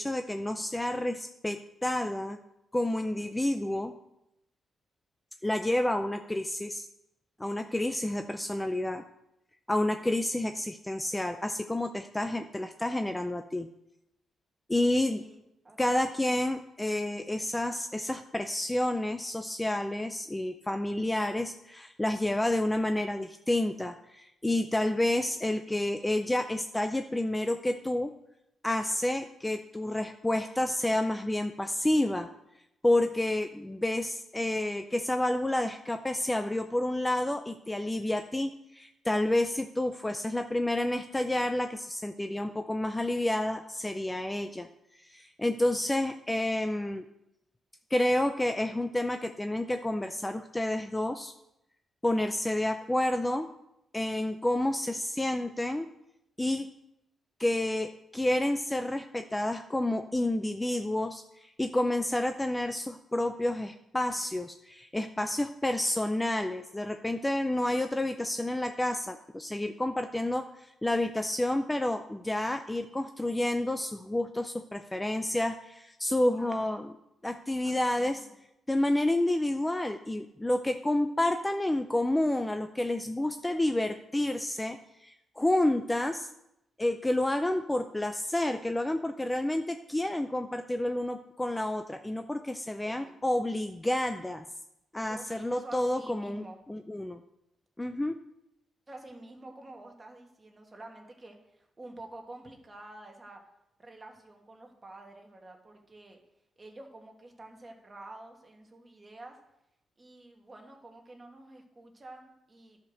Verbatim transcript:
hecho de que no sea respetada como individuo la lleva a una crisis, a una crisis de personalidad, a una crisis existencial, así como te, está, te la está generando a ti. Y cada quien, eh, esas, esas presiones sociales y familiares las lleva de una manera distinta. Y tal vez el que ella estalle primero que tú hace que tu respuesta sea más bien pasiva, porque ves eh, que esa válvula de escape se abrió por un lado y te alivia a ti. Tal vez si tú fueses la primera en estallar, la que se sentiría un poco más aliviada sería ella. Entonces, eh, creo que es un tema que tienen que conversar ustedes dos, ponerse de acuerdo en cómo se sienten y que quieren ser respetadas como individuos y comenzar a tener sus propios espacios, espacios personales. De repente no hay otra habitación en la casa, pero seguir compartiendo la habitación, pero ya ir construyendo sus gustos, sus preferencias, sus uh, actividades de manera individual, y lo que compartan en común, a los que les guste divertirse juntas, eh, que lo hagan por placer, que lo hagan porque realmente quieren compartirlo el uno con la otra y no porque se vean obligadas a hacerlo todo como un, un uno. Uh-huh. Así mismo, como vos estás diciendo, solamente que un poco complicada esa relación con los padres, ¿verdad? Porque ellos como que están cerrados en sus ideas y bueno, como que no nos escuchan y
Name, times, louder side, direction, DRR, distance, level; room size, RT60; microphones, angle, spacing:
voice 1, 0.0-2.4 2.7-3.9 5.4-6.9 7.4-9.0 9.7-13.7 14.7-15.2 15.8-28.1 28.6-32.3 32.8-44.7 45.0-47.0 47.9-51.3 52.0-53.5 53.9-55.9 56.4-56.7 57.4-76.9 77.2-78.3 78.7-86.3 86.8-94.4 94.9-97.2 97.8-98.1, left 1 dB, 10° left, 7 dB, 0.5 m, -29 dB
voice 2, 15.0-16.2 52.8-52.9 76.3-76.9 77.6-78.4 92.9-93.2 95.0-96.6 98.9-103.4 103.8-106.2 106.6-109.4 110.0-112.8, right 2 dB, 25° right, 2 dB, 2.0 m, -49 dB
11.0 x 5.2 x 6.3 m, 0.83 s
cardioid pair, 90°, 0 cm